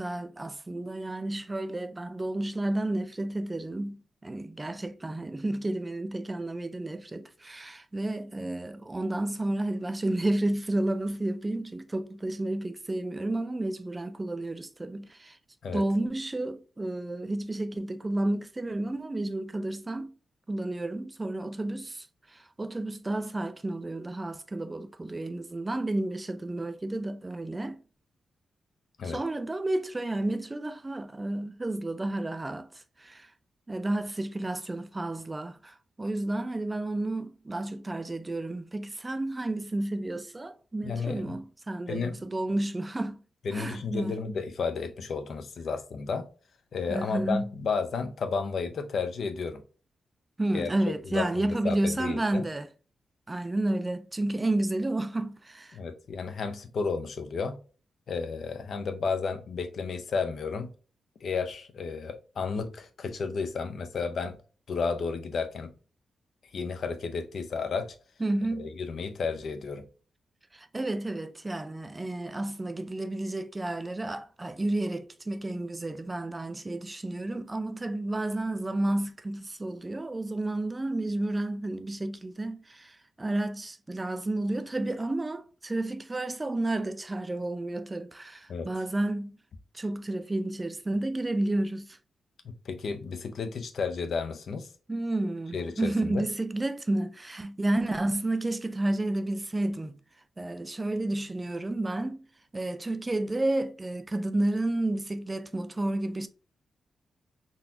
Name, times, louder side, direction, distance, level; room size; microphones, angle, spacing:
voice 1, 0.0-15.4 15.7-20.1 20.5-27.8 29.0-32.7 33.0-33.3 33.7-43.2 43.5-44.2 46.9-47.5 50.4-52.7 53.3-55.8 68.2-68.7 70.5-89.4 89.7-92.0 94.9-100.0 100.4-102.2 102.5-106.3, right 1 dB, 20° right, 0.3 m, -31 dB
voice 2, 40.8-41.4 41.9-42.2 43.4-46.3 46.7-49.6 50.5-50.7 51.0-52.4 55.7-57.6 58.1-60.7 61.2-64.4 64.7-65.7 66.5-67.9 68.6-69.8 88.5-88.7 92.4-94.7 95.5-96.3, left 5 dB, 60° left, 0.6 m, -32 dB
3.9 x 2.4 x 2.6 m
cardioid pair, 115°, 0 cm